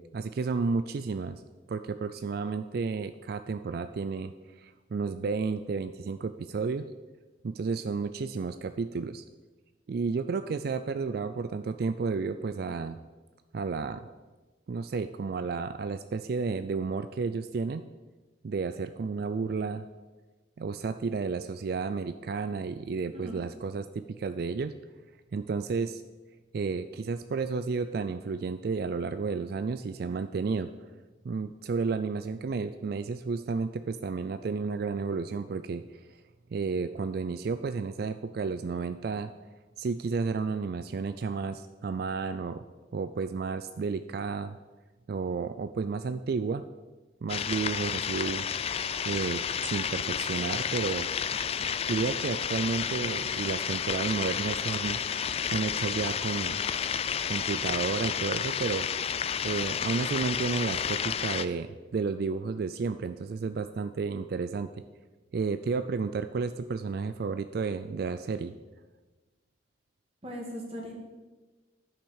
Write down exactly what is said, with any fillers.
Así que son muchísimas, porque aproximadamente cada temporada tiene unos veinte, veinticinco episodios, entonces son muchísimos capítulos. Y yo creo que se ha perdurado por tanto tiempo debido pues a, a la, no sé, como a la, a la especie de, de humor que ellos tienen, de hacer como una burla o sátira de la sociedad americana y, y de pues las cosas típicas de ellos. Entonces eh, quizás por eso ha sido tan influyente a lo largo de los años y se ha mantenido. Sobre la animación que me, me dices, justamente pues también ha tenido una gran evolución, porque eh, cuando inició pues en esa época de los noventa sí quizás era una animación hecha más a mano o pues más delicada o, o pues más antigua, más dibujos así eh, sin perfeccionar, pero diría que actualmente las temporadas modernas son, son hechas ya con computadora y todo eso, pero Eh, aún así mantiene la estética de, de los dibujos de siempre, entonces es bastante interesante. Eh, te iba a preguntar cuál es tu personaje favorito de, de la serie. Pues hasta ahorita,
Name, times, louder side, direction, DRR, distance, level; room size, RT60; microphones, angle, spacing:
voice 1, 0.1-1.4 1.7-6.9 7.4-9.2 9.9-13.0 13.5-14.1 14.7-17.8 18.4-19.8 20.6-24.7 25.3-26.0 26.5-30.7 31.2-36.2 36.5-39.3 39.8-42.6 42.9-44.6 45.1-46.6 47.2-48.5 49.0-51.1 51.6-55.0 55.5-56.6 57.3-58.9 59.4-64.8 65.3-68.5, right 4 dB, 60° right, 11 dB, 0.4 m, -32 dB
sound 1, 47.3-61.5, left 7 dB, 35° left, 0.4 m, -31 dB
voice 2, 70.2-71.0, equal, 35° right, -1 dB, 1.8 m, -39 dB
10.5 x 5.9 x 6.4 m, 1.2 s
head